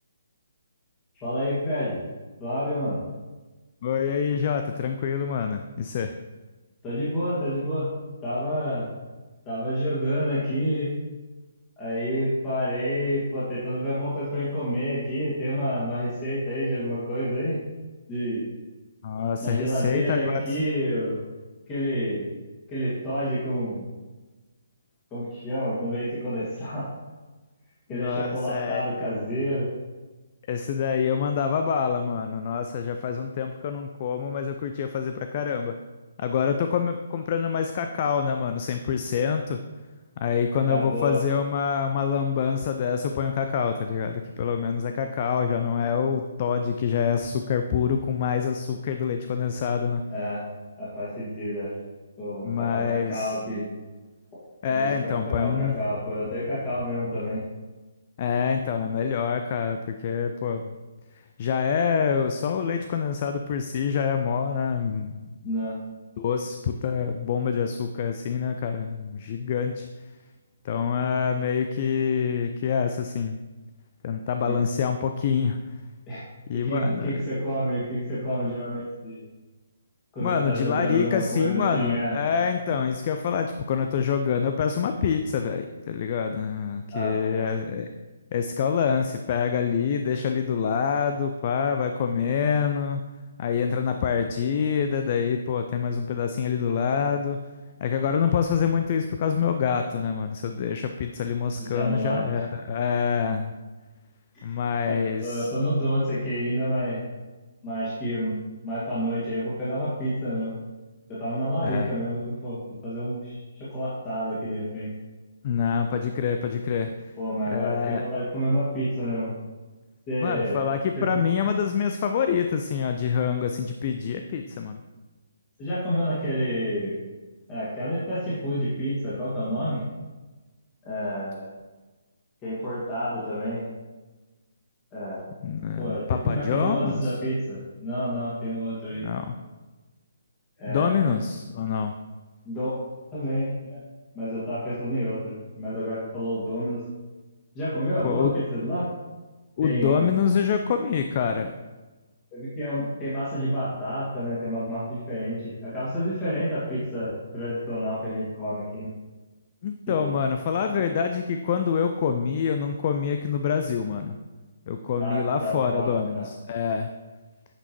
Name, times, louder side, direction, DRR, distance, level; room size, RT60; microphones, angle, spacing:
voice 1, 1.2-2.0 2.4-3.0 6.8-7.9 8.2-8.9 9.5-10.9 11.8-17.6 18.1-18.4 19.4-21.2 21.7-22.3 22.7-23.9 25.1-26.8 27.9-29.7 40.6-41.2 50.1-50.4 50.8-51.7 52.2-53.7 54.7-57.4 65.4-65.8 74.4-74.5 76.1-76.2 76.5-79.2 80.1-82.2 86.9-87.5 101.7-102.4 104.9-107.0 107.6-108.4 108.6-110.5 111.1-113.4 113.7-114.9 117.2-119.3 120.1-120.6 121.0-121.1 125.6-126.9 127.5-129.8 130.8-131.5 132.4-133.6 134.9-135.2 135.8-139.1 140.6-141.1 142.4-142.7 143.1-143.8 144.1-146.8 147.5-148.9 149.6-150.1 152.3-158.9 160.0-160.1 165.0-166.3, equal, 20° left, -10 dB, 2.1 m, -29 dB
voice 2, 3.8-6.1 19.0-20.4 27.9-28.8 30.5-35.8 36.2-39.6 40.2-50.1 52.4-53.4 54.6-55.8 58.2-60.8 61.4-65.4 66.2-69.9 70.6-73.4 74.0-75.6 76.5-77.2 80.2-87.9 88.3-93.0 93.4-97.4 97.8-103.5 104.4-105.5 111.6-111.9 115.4-116.9 117.5-118.0 120.2-124.8 135.4-137.1 138.9-139.3 140.7-141.9 148.0-148.4 149.6-151.5 156.3-156.4 159.6-164.1 164.7-166.9, left 6 dB, 35° left, 6 dB, 0.4 m, -26 dB
9.6 x 5.5 x 3.0 m, 1.2 s
figure-of-eight pair, 135°, 0 cm